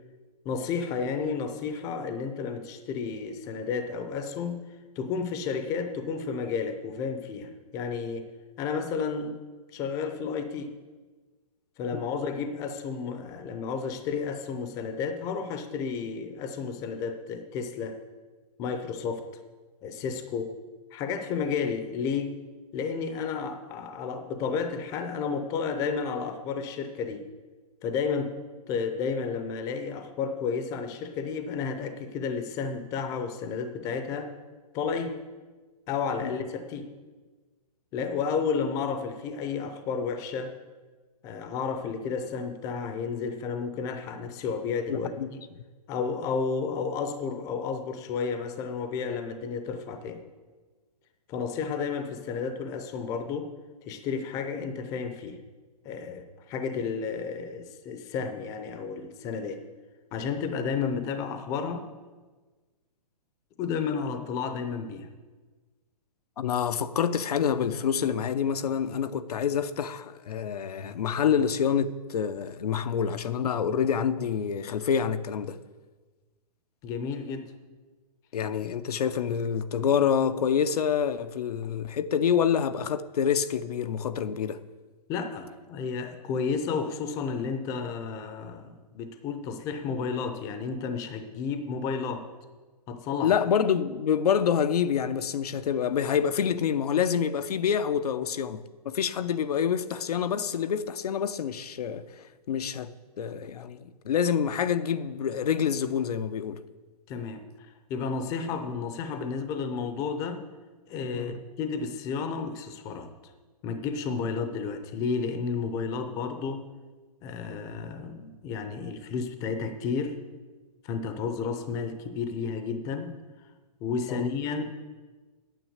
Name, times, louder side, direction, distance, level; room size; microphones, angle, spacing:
voice 1, 0.4-4.6 5.0-8.3 8.6-9.4 9.7-10.7 11.8-18.0 18.6-19.3 19.8-20.6 20.9-22.4 22.7-27.3 27.8-28.4 28.7-34.3 34.7-35.2 35.9-36.9 37.9-40.5 41.2-45.4 45.9-50.2 51.3-53.5 53.9-55.4 55.8-59.6 60.1-61.9 63.6-65.1 76.8-77.5 85.1-92.3 92.9-93.3 107.1-107.4 107.9-110.4 110.9-113.1 113.6-116.7 117.2-120.2 120.8-123.1 123.8-124.6, left 5 dB, 15° left, 0.6 m, -32 dB
voice 2, 44.9-45.3 66.4-75.6 78.3-84.6 93.2-106.6 111.1-111.4 124.1-124.2, left 7 dB, 75° left, 0.7 m, -27 dB
9.3 x 7.3 x 8.0 m
hypercardioid pair, 165°, 20 cm